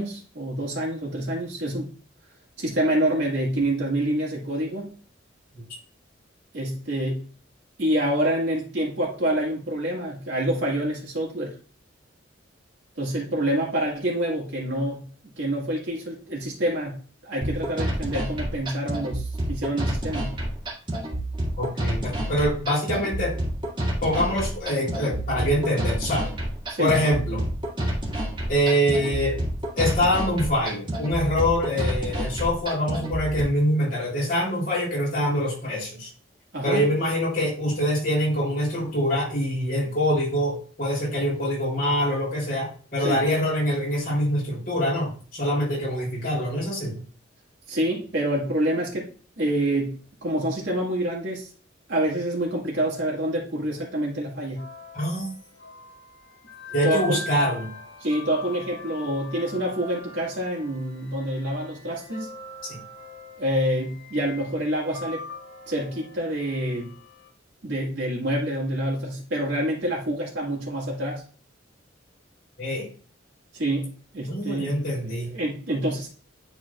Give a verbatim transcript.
o dos años o tres años. Es un sistema enorme de quinientas mil líneas de código. Este, y ahora en el tiempo actual hay un problema, algo falló en ese software. Entonces el problema para alguien nuevo que no, que no fue el que hizo el, el sistema, hay que tratar de entender cómo pensaron los que hicieron el sistema. Ok, pero básicamente pongamos eh, para que entender, o sea, sí. Por ejemplo, eh, está dando un fallo, un error eh, en el software, vamos a suponer que el mismo inventario, te está dando un fallo que no está dando los precios. Ajá. Pero yo me imagino que ustedes tienen como una estructura y el código, puede ser que haya un código malo o lo que sea, pero sí. Daría error en, el, en esa misma estructura, ¿no? Solamente hay que modificarlo, ¿no es así? Sí, pero el problema es que eh, como son sistemas muy grandes, a veces es muy complicado saber dónde ocurrió exactamente la falla. Ah. Y hay que buscarlo. Sí, te voy a poner un ejemplo. Tienes una fuga en tu casa en donde lavan los trastes. Sí. Eh, y a lo mejor el agua sale cerquita de, de, del mueble donde lavan los trastes, pero realmente la fuga está mucho más atrás. Eh. Sí. Este, no, ya entendí. En, entonces,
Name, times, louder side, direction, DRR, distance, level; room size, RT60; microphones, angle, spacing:
voice 1, 0.0-1.9 2.6-4.9 6.5-7.3 7.8-11.5 13.0-15.1 15.4-20.3 26.7-27.0 36.5-36.9 43.0-43.2 47.7-49.1 49.4-51.5 51.9-54.6 56.8-57.2 58.0-62.3 63.4-65.2 65.7-66.9 67.6-71.2 73.5-74.8 75.3-76.1, right 1 dB, 65° right, -5 dB, 2.0 m, -27 dB
sound 1, 17.4-33.4, right 1 dB, 25° right, 1.9 m, -29 dB
voice 2, 21.6-23.3 24.0-26.3 26.8-27.4 28.5-29.4 29.8-36.1 36.6-47.0 54.9-55.3 56.7-57.7 62.7-62.8 72.6-72.9 74.3-75.3, equal, 45° left, -4 dB, 3.3 m, -24 dB
sound 2, 54.6-67.3, left 3 dB, 90° left, 1.9 m, -42 dB
10.5 x 3.9 x 2.4 m, 0.41 s
head